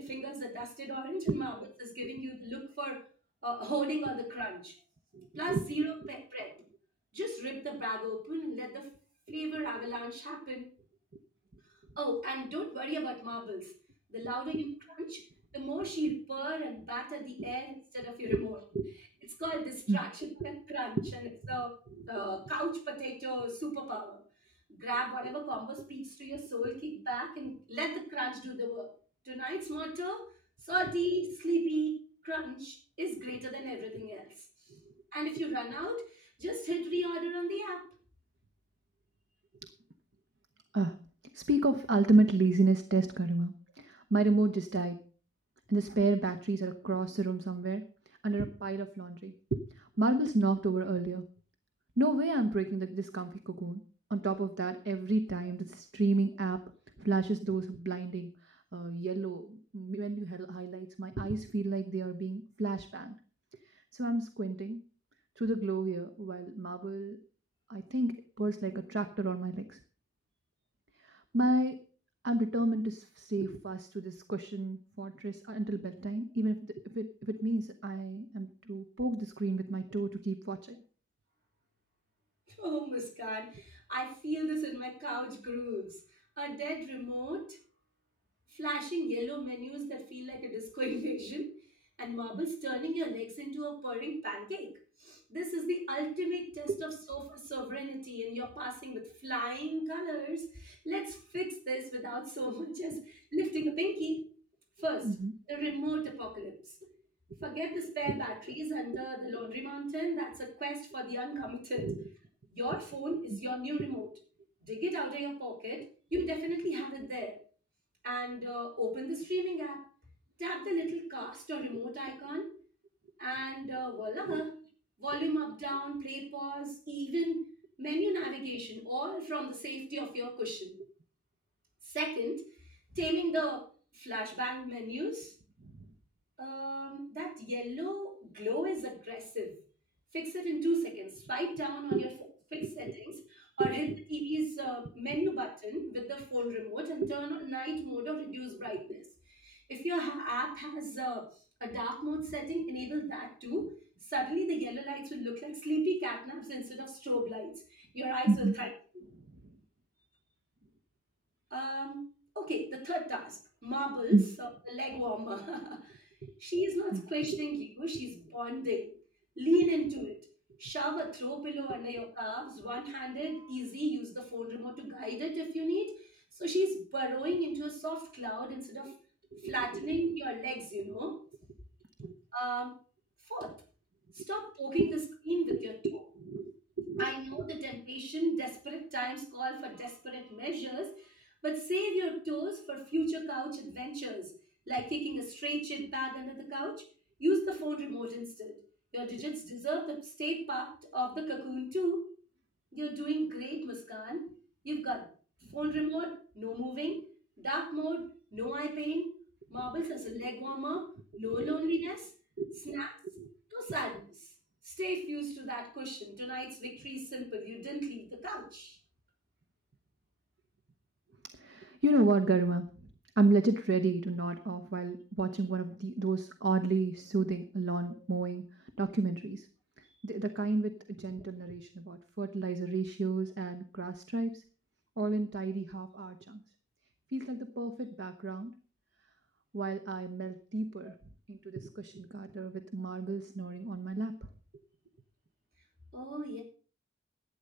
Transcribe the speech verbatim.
fingers the dusted orange, and Marbles is giving you the look for uh, holding on the crunch. Plus zero pepperette. Just rip the bag open and let the flavor avalanche happen. Oh, and don't worry about Marbles. The louder you crunch, the more she'll purr and batter the air instead of your remote. It's called distraction pet crunch, and it's the, the couch potato superpower. Grab whatever combo speaks to your soul, kick back, and let the crunch do the work. Tonight's motto: salty, sleepy, crunch is greater than everything else. And if you run out, just hit reorder on the app. Ah, speak of ultimate laziness test, Karima. My remote just died, and the spare batteries are across the room somewhere under a pile of laundry. Marbles knocked over earlier. No way I'm breaking the, this comfy cocoon. On top of that, every time the streaming app flashes those blinding uh, yellow menu hel- highlights, my eyes feel like they are being flashbanged. So I'm squinting through the glow here while Marble, I think, purrs like a tractor on my legs. My I'm determined to s- stay fast to this cushion fortress until bedtime, even if, the, if, it, if it means I am to poke the screen with my toe to keep watching. Oh, Muskan, I feel this in my couch grooves. A dead remote, flashing yellow menus that feel like a disco invasion, and marbles turning your legs into a purring pancake. This is the ultimate test of sofa sovereignty, and you're passing with flying colors. Let's fix this without so much as lifting a pinky. First, Mhm. the remote apocalypse. Forget the spare batteries under the laundry mountain. That's a quest for the uncommitted. Your phone is your new remote. Dig it out of your pocket. You definitely have it there. And uh, open the streaming app. Tap the little cast or remote icon, and uh, voila, volume up, down, play, pause, even menu navigation, all from the safety of your cushion. Second, taming the flashbang menus. Um, that yellow glow is aggressive. Fix it in two seconds. Swipe down on your pho- fixed settings or hit the T V's uh, menu button with the phone remote and turn on night mode or reduce brightness. If your ha- app has uh, a dark mode setting, enable that too. Suddenly, the yellow lights will look like sleepy catnaps instead of strobe lights. Your eyes will thank um, okay, the third task, marbles, uh, the leg warmer. She's not questioning you, she's bonding. Lean into it. Shove a throw pillow under your calves, one handed, easy. Use the phone remote to guide it if you need. So she's burrowing into a soft cloud instead of flattening your legs, you know. Um, Fourth, stop poking the screen with your toe. I know the temptation, desperate times call for desperate measures, but save your toes for future couch adventures, like kicking a straight chip bag under the couch. Use the phone remote instead. Your digits deserve the stay part of the cocoon too. You're doing great, Muskan. You've got phone remote, no moving, dark mode, no eye pain, marbles as a leg warmer, no loneliness, snacks, no sadness. Stay fused to that cushion. Tonight's victory is simple. You didn't leave the couch. You know what, Garima? I'm legit ready to nod off while watching one of the, those oddly soothing lawn mowing documentaries. The, the kind with gentle narration about fertilizer ratios and grass stripes, all in tidy half hour chunks. Feels like the perfect background while I melt deeper into this cushion garter with marble snoring on my lap. Oh, yeah.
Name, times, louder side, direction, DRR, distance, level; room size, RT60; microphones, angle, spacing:
voice 1, 0.0-3.0 3.4-4.7 5.4-6.5 7.1-8.9 9.3-10.7 12.0-13.7 14.1-14.7 15.0-15.2 15.5-18.6 19.4-21.7 22.1-24.2 24.7-28.9 29.3-30.2 30.7-34.3 35.1-37.9 82.6-85.9 86.4-87.4 88.5-91.5 92.0-94.7 95.0-104.2 104.8-105.1 105.5-106.5 107.4-111.9 112.5-114.1 114.6-115.8 116.1-117.4 118.0-119.8 120.4-122.5 123.2-124.5 125.0-127.4 127.8-130.7 131.9-132.4 133.0-133.7 133.9-135.3 136.4-139.5 140.1-142.1 142.5-149.0 149.4-151.3 151.6-153.7 154.1-158.7 161.5-162.0 162.4-166.0 166.4-168.9 169.4-170.2 170.6-175.9 176.4-178.9 179.4-181.1 182.3-182.7 183.3-183.5 184.2-185.0 185.3-186.0 187.0-191.1 191.4-194.3 194.7-196.7 197.2-198.6 198.9-202.0 202.7-204.3 204.6-205.1 205.5-207.0 207.4-208.1 208.3-209.1 209.5-210.9 211.2-212.1 212.6-212.9 213.5-214.0 214.7-218.8 245.9-246.4, right 1 dB, 50° right, 2 dB, 5.4 m, -36 dB
voice 2, 41.3-45.0 45.7-47.8 48.2-51.2 52.0-53.8 54.1-56.6 57.0-63.2 63.9-64.8 65.4-67.2 67.7-69.8 71.0-71.8 72.2-80.8 96.7-96.8 105.0-105.3 111.7-112.0 113.3-113.4 124.2-124.4 135.6-135.7 141.9-142.0 142.6-142.7 143.6-143.7 147.0-147.1 148.6-148.7 158.3-158.6 164.1-164.2 166.2-166.3 166.9-167.0 179.3-179.8 182.0-182.1 185.5-185.6 185.8-186.5 186.8-187.1 187.3-187.4 211.4-211.6 212.4-212.5 213.2-213.3 221.3-222.7 223.2-229.5 230.0-234.4 235.0-236.4 237.1-238.5 239.5-240.9 241.3-244.1, right 2 dB, 65° right, 9 dB, 0.9 m, -31 dB
12.0 x 9.0 x 6.7 m, 0.40 s
head